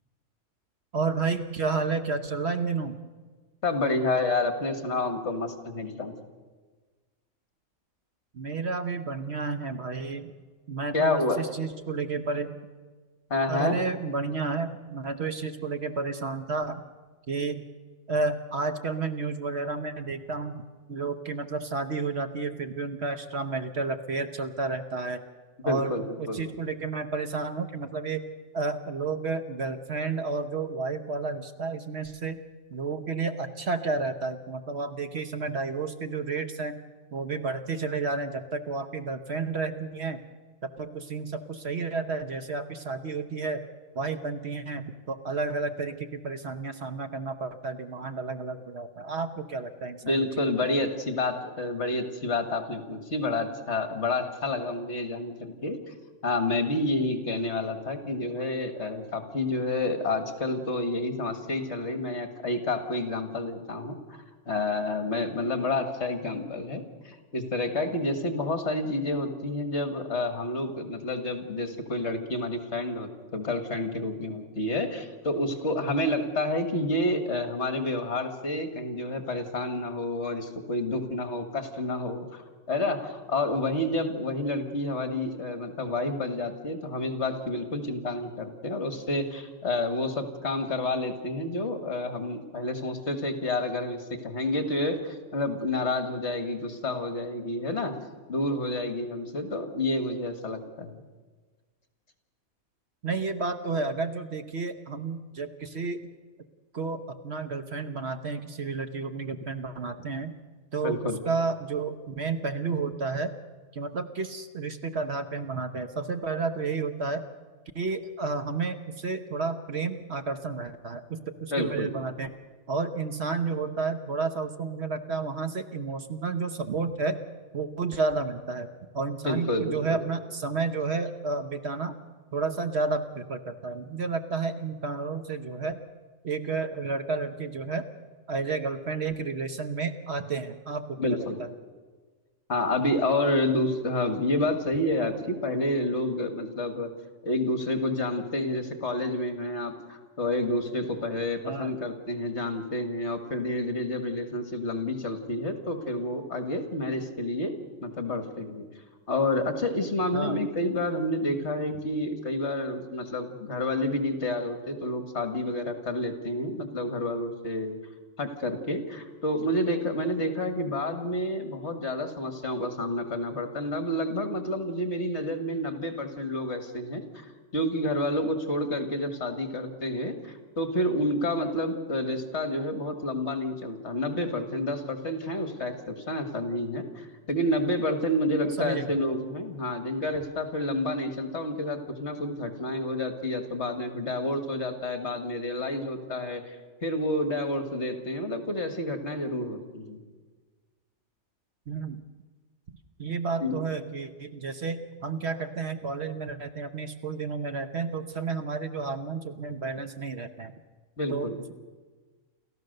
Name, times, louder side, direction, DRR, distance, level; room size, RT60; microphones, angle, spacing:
voice 1, 0.9-3.0 8.3-10.4 10.7-12.6 13.5-16.8 17.3-17.7 18.1-25.2 25.6-25.9 26.2-28.2 28.5-32.4 32.7-36.8 37.1-40.2 40.8-43.6 43.9-50.2 103.0-106.0 106.7-110.4 110.7-111.0 111.2-113.3 113.7-117.2 117.7-122.3 122.7-127.2 127.5-128.7 128.9-132.0 132.3-135.8 136.2-137.9 138.3-141.3 151.4-151.8 160.1-160.4 188.6-188.9 201.7-202.0 203.0-210.5 211.1-211.5, right 4 dB, 50° right, 9 dB, 1.2 m, -31 dB
voice 2, 3.6-6.1 10.9-11.4 13.3-13.8 25.6-26.4 50.0-55.8 56.2-64.2 64.5-82.4 82.7-98.0 98.3-101.0 110.8-111.2 121.5-121.9 129.2-130.0 141.0-141.4 142.5-146.9 147.2-157.5 157.8-158.7 159.1-167.8 168.2-196.6 196.8-200.0 203.4-203.6 211.0-211.4, left 1 dB, 50° left, 8 dB, 2.1 m, -29 dB
29.0 x 14.0 x 6.7 m, 1.4 s
omnidirectional pair, 1.5 m